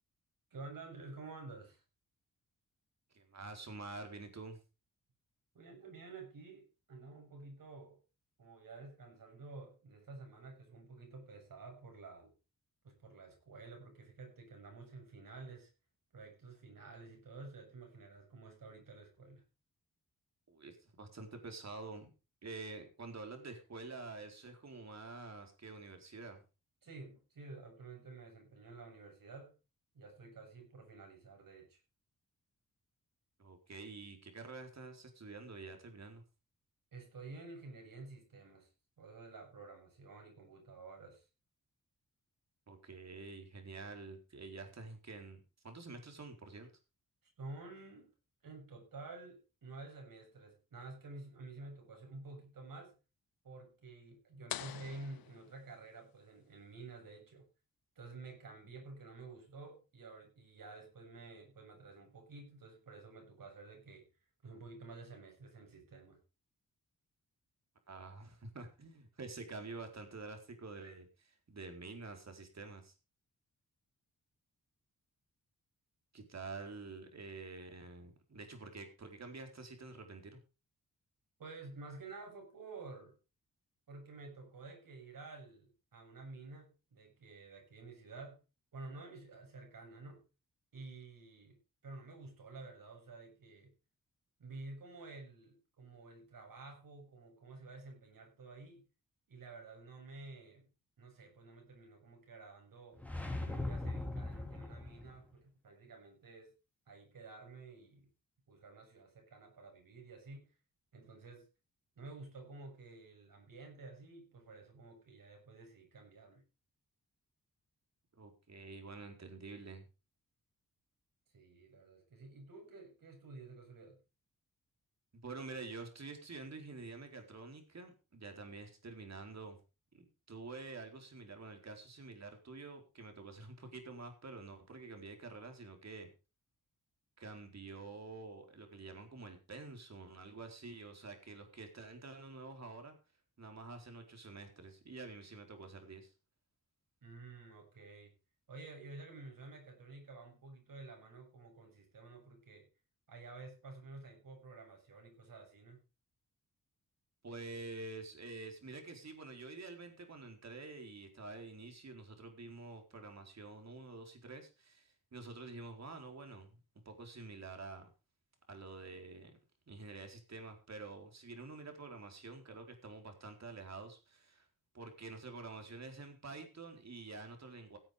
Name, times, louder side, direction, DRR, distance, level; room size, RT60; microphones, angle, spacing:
voice 1, 0.5-1.8 5.5-8.0 8.4-12.3 12.8-15.7 16.1-19.4 26.8-29.6 29.9-31.8 36.9-41.3 47.2-48.1 48.4-53.0 53.4-57.5 58.0-64.1 64.4-66.2 81.4-83.2 83.9-88.4 88.7-90.3 90.7-93.7 94.4-98.8 99.3-100.7 101.0-103.0 103.4-106.5 106.9-108.1 108.5-110.5 110.9-111.5 112.0-116.4 121.3-124.0 147.0-148.1 148.5-152.7 153.1-155.8, right 3 dB, 70° right, 3 dB, 7.1 m, -51 dB
voice 2, 3.1-4.6 20.5-22.1 22.4-26.4 33.4-36.2 42.7-46.7 67.9-72.9 76.1-80.4 118.1-119.9 125.1-129.6 129.9-136.1 137.2-142.9 143.4-146.1 157.2-166.6 166.8-167.9 168.5-169.3 169.7-174.5 174.7-177.8, right 3 dB, 50° right, 5 dB, 4.2 m, -48 dB
sound 1, 54.5-56.2, left 12 dB, 90° left, 0.7 m, -46 dB
sound 2, 103.0-105.2, left 2 dB, 5° left, 3.1 m, -40 dB
17.0 x 8.1 x 5.2 m, 0.31 s
cardioid pair, 75°, 34 cm